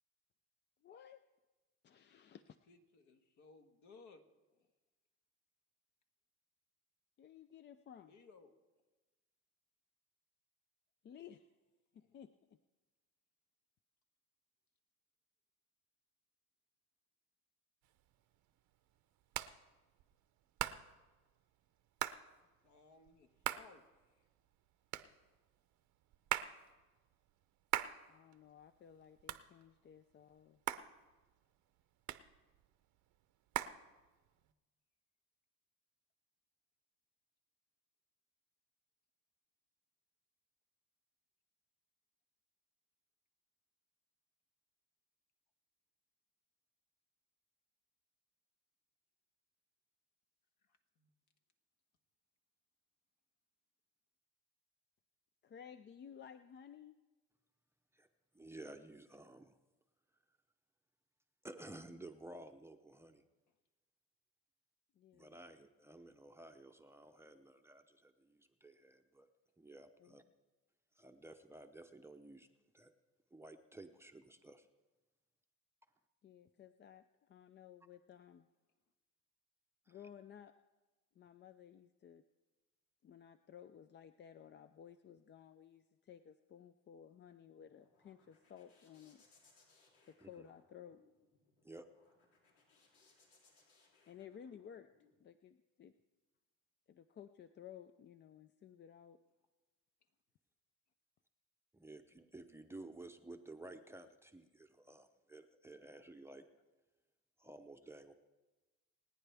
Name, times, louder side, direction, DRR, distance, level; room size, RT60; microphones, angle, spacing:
voice 1, 0.8-1.2 1.8-2.4 7.2-8.1 11.0-11.5 12.1-12.3 28.1-30.6 55.4-56.9 65.0-65.3 70.0-70.2 76.2-78.5 79.9-80.5 81.2-82.2 83.0-89.2 90.0-91.0 94.1-94.9 95.2-95.9 96.9-99.2, left 8 dB, 35° left, 10 dB, 0.5 m, -56 dB
voice 2, 2.3-4.2 4.5-4.7 8.0-8.6 12.0-12.2 22.6-24.3 34.4-34.5 50.6-51.1 92.8-93.1, left 4 dB, 65° left, 6 dB, 1.6 m, -63 dB
Hands, 17.8-34.5, right 13 dB, 65° right, 0.8 m, -44 dB
voice 3, 58.3-59.6 61.4-63.3 65.1-69.3 69.6-70.2 70.9-72.5 72.7-72.9 73.3-74.7 79.9-80.0 90.2-90.5 91.6-91.9 101.7-106.4 107.4-108.1, right 2 dB, 10° right, 6 dB, 0.7 m, -54 dB
sound 1, 87.6-95.1, left 3 dB, 90° left, 3.1 m, -71 dB
29.0 x 9.7 x 3.4 m, 1.2 s
cardioid pair, 115°, 32 cm